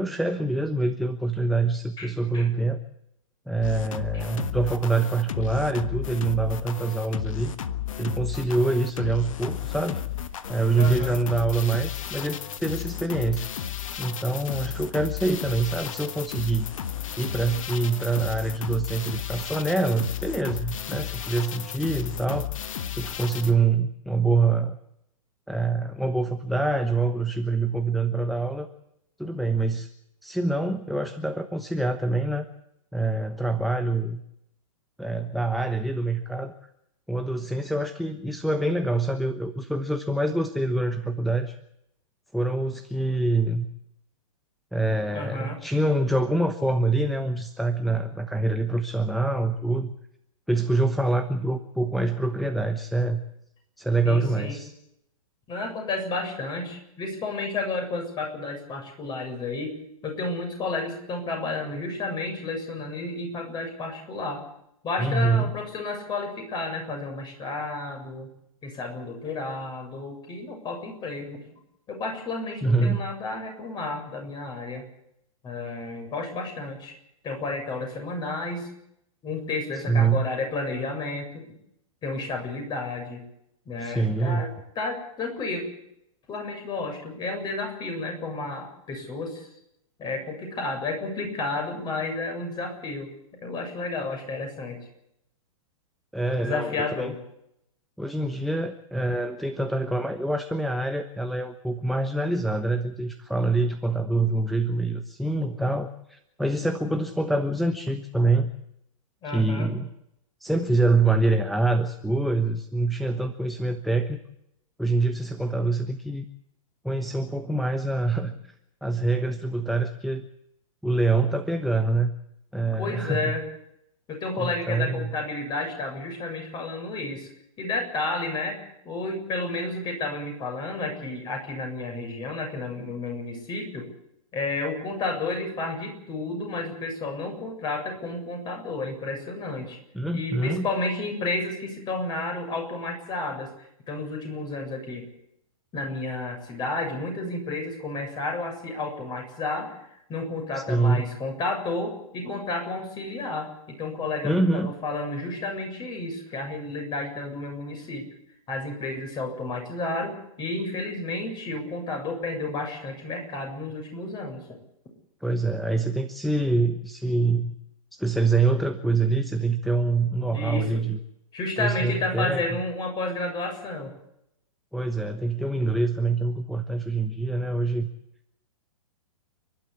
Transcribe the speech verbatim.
o chefe mesmo, ele teve a oportunidade de ser professor por um tempo, é, de uma faculdade particular e tudo, ele não dava tantas aulas ali, ele conciliou isso ali aos poucos, sabe? É, hoje em dia ele já não dá aula mais, mas ele teve essa experiência. Então, acho que eu quero isso aí também, sabe? Se eu conseguir ir para a área de docência e ficar só nela, beleza, né? Se fizer sentido e tal, se eu conseguir um, uma, boa, é, uma boa faculdade ou algo do tipo, ele me convidando para dar aula, tudo bem, mas se não, eu acho que dá para conciliar também, né? É, trabalho é, da área ali, do mercado, com a docência. Eu acho que isso é bem legal, sabe? Eu, eu, os professores que eu mais gostei durante a faculdade foram os que é, uhum. tinham, de alguma forma ali, né, um destaque na, na carreira ali profissional, tudo. Eles podiam falar com um pouco, um pouco mais de propriedade. Isso é, isso é legal sim, demais. Sim. Não, acontece bastante, principalmente agora com as faculdades particulares aí. Eu tenho muitos colegas que estão trabalhando justamente lecionando em, em faculdade particular. Basta uhum. o profissional se qualificar, né? Fazer um mestrado, quem sabe um doutorado, que não falta emprego. Eu particularmente não uhum. tenho nada a reclamar da minha área. É, gosto bastante. Tenho quarenta horas semanais, um terço dessa Sim. carga horária é planejamento, tenho estabilidade. Né? Tá, tá tranquilo, particularmente gosto. É um desafio, né? Formar pessoas é complicado, é complicado, mas é um desafio. Eu acho legal, acho interessante. É, desafiador. Hoje em dia é, não tem tanto a reclamar. Eu acho que a minha área ela é um pouco marginalizada, né? Tem gente que fala ali de contador de um jeito meio assim e tal, mas isso é culpa dos contadores antigos também, que uhum. sempre fizeram de maneira errada as coisas, não tinha tanto conhecimento técnico. Hoje em dia, para você ser contador, você tem que conhecer um pouco mais a, as regras tributárias, porque o leão tá pegando, né? É... Pois é. Eu tenho um colega que é da contabilidade, estava justamente falando isso. E detalhe, né? Ou pelo menos o que ele estava me falando é que aqui na minha região, aqui no meu município, é, o contador ele faz de tudo, mas o pessoal não contrata como contador. É impressionante. Uhum. E principalmente em empresas que se tornaram automatizadas. Então, nos últimos anos aqui na minha cidade, muitas empresas começaram a se automatizar, não contratam Sim. mais contador e contratam auxiliar. Então, o colega uhum. estava falando justamente isso, que é a realidade do meu município. As empresas se automatizaram e, infelizmente, o contador perdeu bastante mercado nos últimos anos. Pois é, aí você tem que se, se especializar em outra coisa ali, você tem que ter um know-how ali de... Justamente ele está fazendo uma pós-graduação. Pois é, tem que ter um inglês também, que é muito importante hoje em dia, né? Hoje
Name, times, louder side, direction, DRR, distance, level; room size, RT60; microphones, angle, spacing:
voice 1, 0.0-2.8 3.5-7.5 8.0-10.0 10.5-13.5 14.0-16.7 17.2-22.5 23.0-24.8 25.5-28.7 29.2-29.9 30.2-32.4 32.9-34.2 35.0-36.5 37.1-41.5 42.3-43.7 44.7-49.9 50.5-53.2 53.8-54.7 65.0-65.5 72.6-73.0 79.9-80.2 83.8-84.4 96.1-97.1 98.0-108.5 109.2-109.9 110.4-114.2 114.8-116.2 116.8-118.3 118.8-120.3 120.8-122.1 122.5-123.3 124.4-125.1 139.9-140.7 150.5-151.0 154.2-154.7 165.2-167.5 167.9-171.0 171.6-172.6 174.7-177.9, right 3 dB, ahead, 6 dB, 1.1 m, -25 dB
voice 2, 2.0-2.5 10.8-11.2 45.1-45.6 54.0-54.6 55.5-59.7 60.0-64.4 64.8-68.3 68.6-71.4 71.9-74.8 75.4-76.9 77.2-78.7 79.2-81.3 82.0-83.2 83.7-84.5 84.8-85.6 86.3-89.5 90.0-93.1 93.4-94.8 96.4-97.2 109.2-109.7 118.2-118.3 122.8-123.4 124.1-127.3 127.6-128.6 128.8-133.9 134.3-139.8 140.1-145.1 145.7-149.8 150.1-158.1 158.5-164.4 170.3-170.9 171.3-173.9, left 3 dB, 25° left, 3 dB, 7.5 m, -31 dB
sound 1, 3.6-23.5, left 9 dB, 65° left, 1.5 m, -33 dB
29.5 x 12.0 x 8.5 m, 0.78 s
hypercardioid pair, 120°, 18 cm